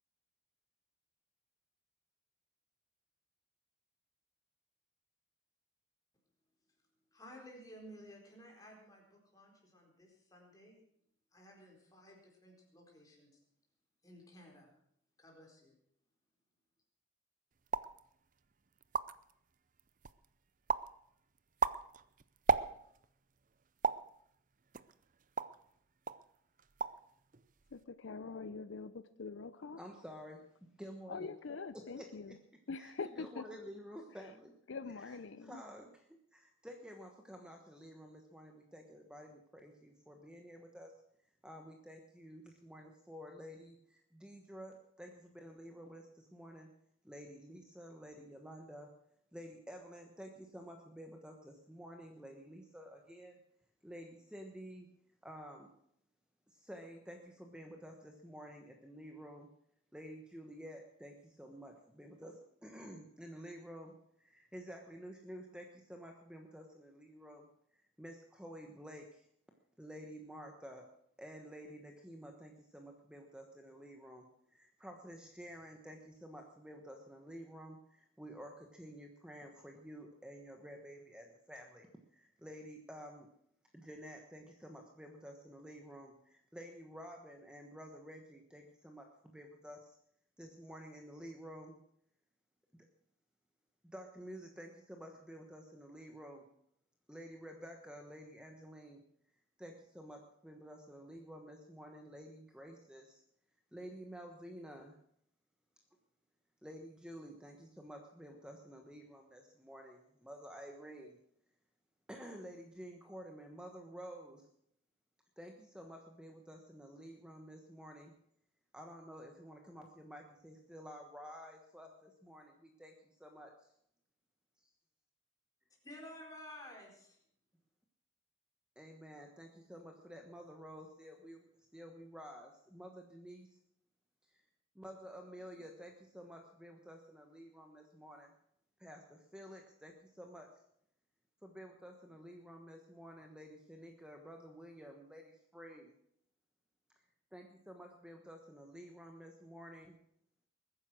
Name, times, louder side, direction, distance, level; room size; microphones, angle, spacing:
voice 1, 7.1-10.8 11.3-13.4 14.0-14.7 15.2-15.7 125.8-127.2, equal, 20° left, 4.2 m, -54 dB
sound 1, 17.7-18.0 18.5-18.6 18.8-19.3 19.8-20.3 20.7-21.0 21.4-23.1 23.8-24.1 24.7-25.7 26.1-26.3 26.6-27.1 27.3-27.8, right 5 dB, 40° right, 0.5 m, -34 dB
voice 2, 27.7-29.8 31.1-32.4 32.7-33.4 34.7-35.6, left 4 dB, 75° left, 0.6 m, -44 dB
voice 3, 29.8-31.3 31.7-32.4 32.8-34.5 34.9-36.0 36.3-40.9 41.4-46.7 47.0-48.9 49.3-53.4 53.8-54.9 55.2-55.7 56.5-59.5 59.9-69.3 69.8-70.9 71.2-81.9 82.1-83.3 83.7-90.0 90.4-91.8 92.7-92.9 93.9-96.5 97.1-99.0 99.6-103.2 103.7-105.0 106.6-111.2 112.1-114.5 115.4-118.1 118.7-123.7 128.8-133.6 134.3-134.4 134.7-138.3 138.8-140.5 141.4-145.9 147.3-150.0, equal, 5° right, 1.2 m, -51 dB
21.5 x 9.7 x 6.3 m
head